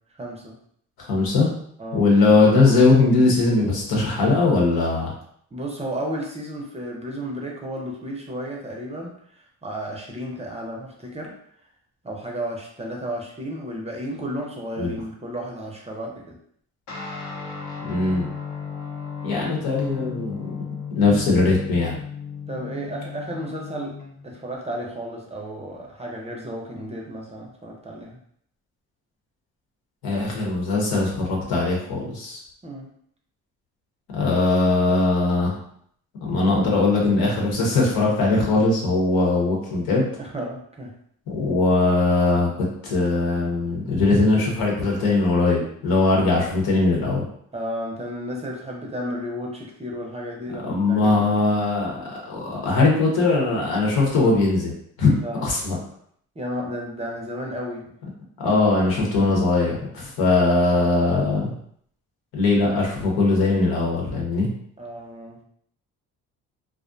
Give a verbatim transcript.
خمسة. خمسة. اه. ولا ده ازاي ووكينج ديد السيزون بيبقى ستاشر حلقة ولا؟ بص، هو أول سيزون في بريزون بريك هو اللي طويل شوية تقريبا، عشرين تق- على ما أفتكر، أو حاجة وعش... تلاتة وعشرين، والباقيين كلهم صغيرين، كل واحد عشرة بعد كده. مم. يعني تقريبا نفس الريتم يعني. طب ايه آخر, آخر مسلسل اتفرجت عليه خالص، أو حاجة غير ذا ووكينج ديد مثلا اتفرجت عليها؟ آخر مسلسل اتفرجت عليه خالص. مم. آه... ما أنا أقدر أقول لك إن آخر مسلسل اتفرجت عليه خالص هو ووكينج ديد. اوكي. وكنت قدرت إن أنا أشوف هاري بوتر تاني من قريب، اللي هو أرجع أشوفه تاني من الأول. آه، انت من الناس اللي بتحب تعمل ريواتش كتير والحاجات دي لما ما بتعجبك؟ هاري بوتر أنا أنا شفته وهو بينزل اه. أصلا. يا نهار، ده, ده من زمان قوي. اه انا شفته وانا صغير، ف ليه لا اشوفه كله زي من الاول، فاهمني؟ اه.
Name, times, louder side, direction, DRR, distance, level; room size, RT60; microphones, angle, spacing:
voice 1, 0.2-0.6 1.8-2.1 5.5-11.3 12.0-16.3 22.5-24.0 24.2-28.2 32.6-32.9 40.2-41.0 47.5-51.3 55.2-55.5 56.4-57.8 64.8-65.4, equal, 15° right, -1 dB, 0.6 m, -33 dB
voice 2, 1.0-1.5 1.9-5.1 14.8-15.0 17.8-18.2 19.2-20.5 20.9-22.0 30.0-32.4 34.1-35.5 36.2-40.0 41.3-47.2 50.7-54.7 55.0-55.8 58.4-61.5 62.3-64.5, left 3 dB, 75° left, -2 dB, 1.0 m, -20 dB
Guitar, 16.9-24.6, left 6 dB, 55° left, 0.8 m, -35 dB
2.4 x 2.1 x 2.5 m, 0.65 s
supercardioid pair, 75°, 36 cm